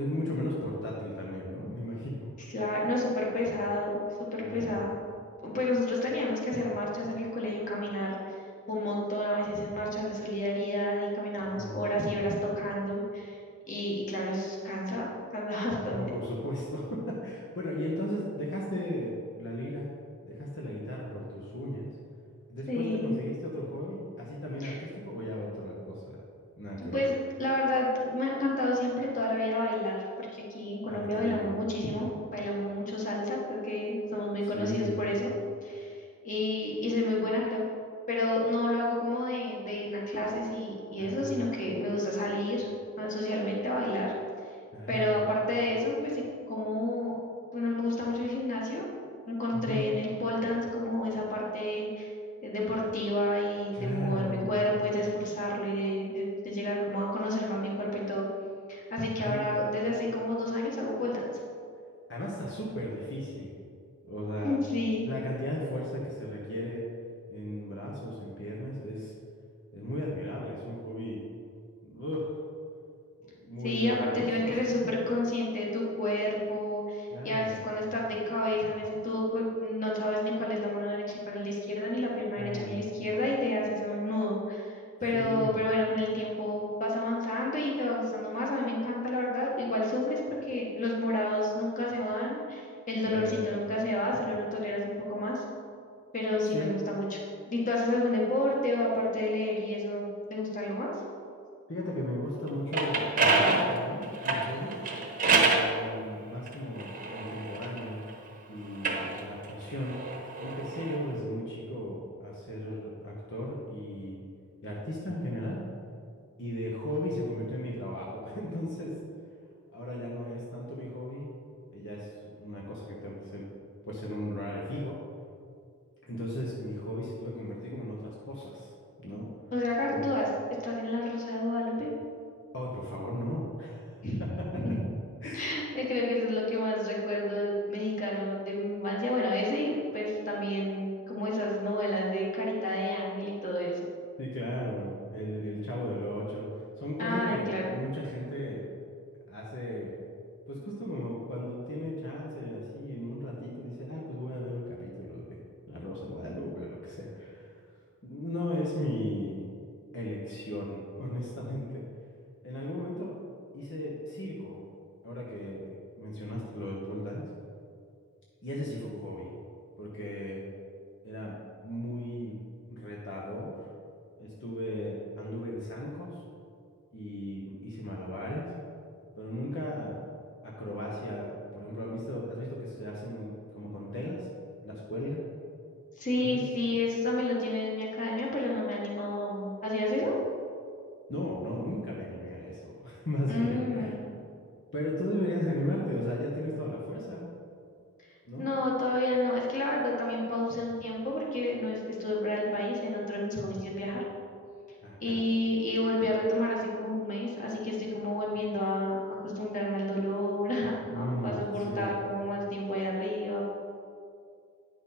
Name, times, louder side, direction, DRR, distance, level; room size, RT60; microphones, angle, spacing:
voice 1, 0.0-2.3 4.4-4.8 11.4-11.8 15.9-19.9 20.2-21.9 22.5-26.2 26.6-27.0 30.9-31.5 34.4-35.0 41.0-41.4 44.7-45.1 49.5-49.9 53.7-54.6 59.2-59.4 62.1-63.5 64.0-64.6 65.0-66.8 67.3-69.1 69.7-71.2 71.8-72.3 73.2-74.6 77.1-77.6 82.4-82.8 85.1-85.6 93.1-93.3 96.5-96.7 101.7-104.7 105.4-108.0 108.5-110.0 110.4-114.2 114.6-115.6 116.4-118.9 119.7-121.3 121.7-123.4 123.9-125.0 126.0-128.7 129.0-129.3 129.9-130.0 132.5-134.6 135.2-135.4 144.2-146.5 146.8-148.6 149.3-150.0 150.5-155.4 155.7-157.5 158.0-159.5 159.9-161.8 162.4-163.1 163.5-164.6 165.0-165.7 166.0-167.2 168.4-169.3 169.8-170.4 171.0-171.3 171.6-172.4 172.7-173.7 174.2-176.2 176.9-178.5 179.2-180.0 180.4-184.3 184.6-185.2 186.2-186.4 191.1-194.0 194.7-197.3 198.2-198.5 204.8-205.2 210.9-211.4 211.7-211.9, left 1 dB, 55° left, -3 dB, 1.1 m, -36 dB
voice 2, 2.5-4.9 5.4-8.4 8.7-13.3 13.6-16.0 22.7-23.2 24.6-24.8 26.8-35.3 35.6-35.9 36.2-37.6 38.1-42.7 43.0-44.1 44.9-47.2 47.5-48.9 49.2-52.1 52.4-58.3 58.7-61.3 64.4-65.1 73.6-84.8 85.0-95.4 96.1-97.2 97.4-100.9 129.5-130.3 130.6-131.9 134.0-134.2 134.6-134.7 135.3-143.8 147.0-147.7 186.0-190.1 193.3-194.0 198.4-204.0 205.0-209.0 209.2-213.5, left 1 dB, 35° left, -2 dB, 1.5 m, -30 dB
Inserting Vhs tape, 102.5-105.7 106.5-108.1 108.7-111.0, right 3 dB, 40° right, 1.0 m, -28 dB
9.8 x 6.3 x 4.3 m, 2.2 s
head